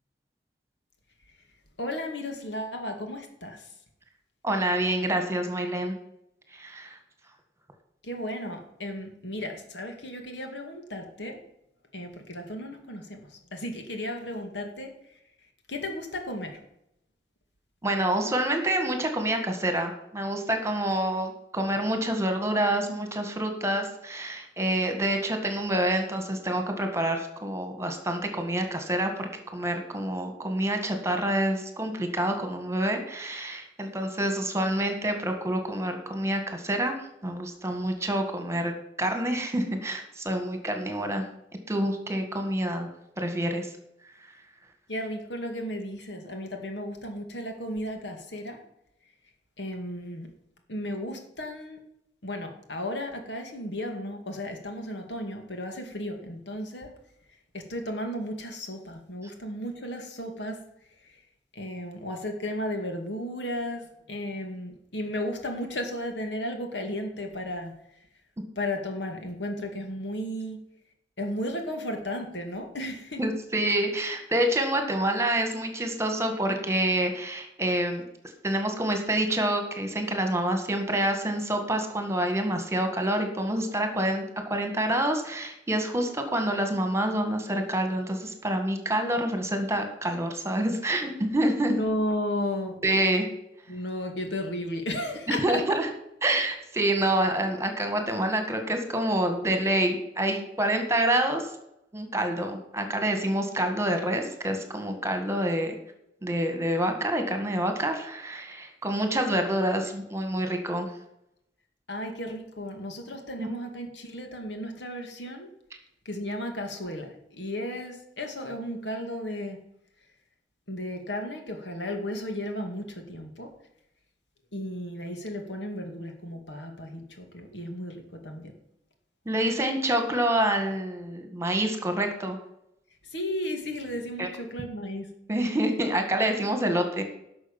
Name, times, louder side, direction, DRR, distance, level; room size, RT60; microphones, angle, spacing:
voice 1, 1.8-3.7 8.0-11.4 11.9-14.9 15.7-16.6 44.9-48.6 49.6-50.3 50.7-51.8 52.2-56.9 57.5-60.6 61.5-67.7 68.6-70.6 71.2-73.2 91.7-92.8 93.7-95.6 111.9-115.5 116.1-119.6 120.7-123.5 124.5-128.5 133.1-135.1, left 1 dB, 85° left, 4 dB, 2.3 m, -34 dB
voice 2, 4.4-6.0 6.5-7.0 17.8-37.0 37.2-41.2 41.7-42.9 43.2-43.7 73.2-78.0 78.4-91.8 92.8-93.3 95.3-95.9 96.2-101.5 101.9-105.8 106.2-110.9 113.4-113.5 129.3-132.4 134.2-134.3 135.3-137.0, right 1 dB, 15° right, 5 dB, 1.8 m, -27 dB
11.5 x 6.2 x 7.3 m, 0.80 s
head